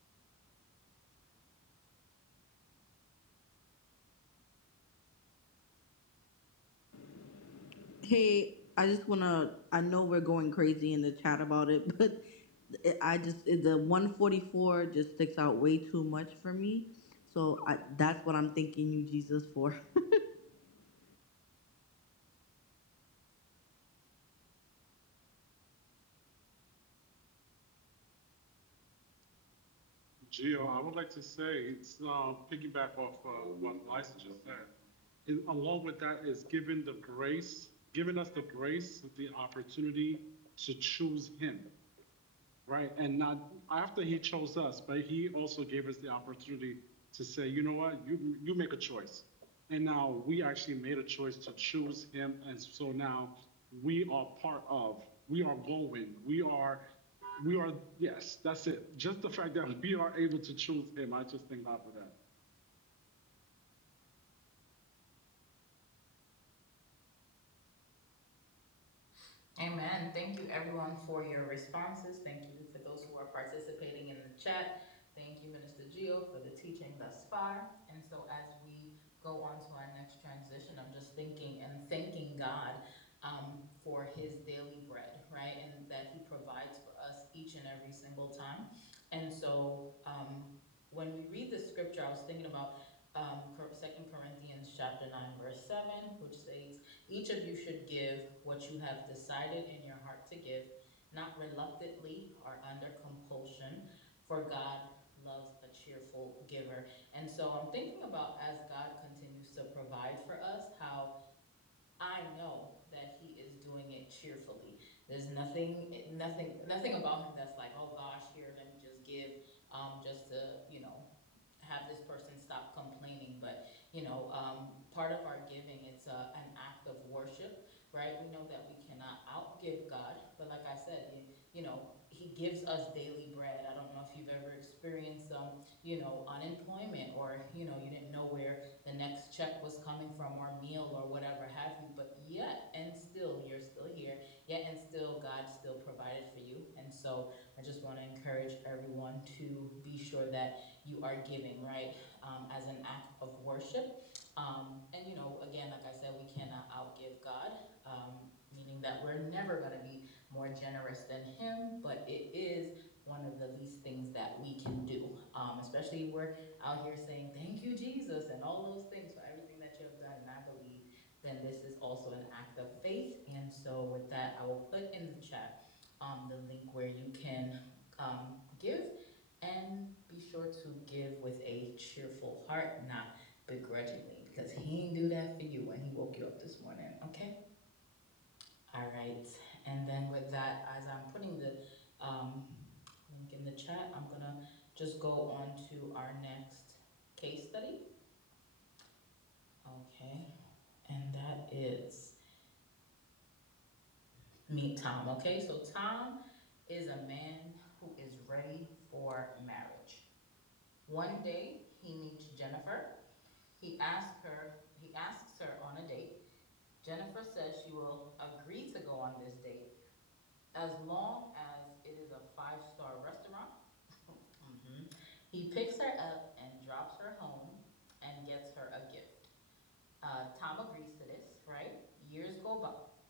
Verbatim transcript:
Hey, I just wanna. I know we're going crazy in the chat about it, but it- I just it- the one forty-four just sticks out way too much for me. So I, that's what I'm thanking you, Jesus, for. Gio, I would like to say, it's uh, piggyback off uh, what Liza just said. It, along with that is giving the grace, giving us the grace, the opportunity to choose Him, right? And not after He chose us, but He also gave us the opportunity to say, you know what, you you make a choice. And now we actually made a choice to choose Him, and so now we are part of, we are going, we are we are, yes, that's it. Just the fact that we are able to choose Him, I just thank God for that. Amen. Thank you, everyone, for your responses. Thank you for those who are participating in the chat. Thank you, Minister Gio, for the teaching thus far. And so, as we go on to our next transition, I'm just thinking and thanking God um, for His daily bread, right? And that He provides for us each and every single time. And so, um, when we read the scripture, I was thinking about um, Second Corinthians chapter nine, verse seven, which says, each of you should give what you have decided in your heart to give, not reluctantly or under compulsion, for God loves a cheerful giver. And so I'm thinking about, as God continues to provide for us, how I know that He is doing it cheerfully. There's nothing, nothing, nothing about Him that's like, oh gosh, here, let me just give, um, just to, you know, have this person stop complaining. But you know, um part of our giving, it's a, an act of worship, right? We know that we cannot outgive God, but like I said, you, you know, He gives us daily bread. I don't know if you've ever experienced um you know, unemployment, or you know, you didn't know where the next check was coming from, or meal, or whatever have you, but yet and still you're still here, yet and still God still provided for you. And so I just want to encourage everyone to be sure that you are giving, right, um, as an act of worship. Um, and, you know, again, like I said, we cannot outgive God, um, meaning that we're never going to be more generous than Him, but it is one of the least things that we can do, um, especially if we're out here saying, thank you, Jesus, and all those things for everything that you have done. And I believe then this is also an act of faith. And so with that, I will put in the chat um, the link where you can um, give, and be sure to give with a cheerful heart, not begrudgingly, because He ain't do that for you when He woke you up this morning, okay? All right, and then with that, as I'm putting the um, link in the chat, I'm gonna just go on to our next case study. Okay, and that is meet Tom. Okay, so Tom is a man who is ready for marriage. One day he meets Jennifer. He asks her, he asks her on a date. Jennifer says she will agree to go on this date as long as it is a five-star restaurant. Mm-hmm. He picks her up and drops her home and gets her a gift. Uh, Tom agrees to this, right? Years go by.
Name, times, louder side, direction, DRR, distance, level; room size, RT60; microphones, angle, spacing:
voice 1, 6.9-8.5 8.8-12.4 12.7-16.8 17.4-20.2, left 4 dB, 90° left, 12 dB, 0.6 m, -32 dB
voice 2, 30.3-34.7 35.3-37.7 37.9-40.2 40.6-41.6 42.7-46.7 47.1-49.2 49.7-53.3 53.7-55.0 55.3-56.9 57.2-62.1, right 3 dB, 55° right, 9 dB, 1.0 m, -37 dB
voice 3, 69.1-78.9 79.2-90.5 90.9-104.9 105.2-105.5 105.7-111.1 112.0-121.0 121.6-131.2 131.5-131.8 132.1-158.2 158.5-177.7 178.0-187.3 188.7-192.6 193.1-196.8 197.2-197.7 199.6-200.6 200.8-202.4 204.5-210.0 210.9-211.5 211.8-212.8 213.6-216.1 216.8-219.6 220.5-223.5 224.1-227.6 228.0-229.0 230.0-232.7, equal, 60° left, 2 dB, 6.1 m, -44 dB
14.0 x 8.5 x 8.7 m, 0.65 s
head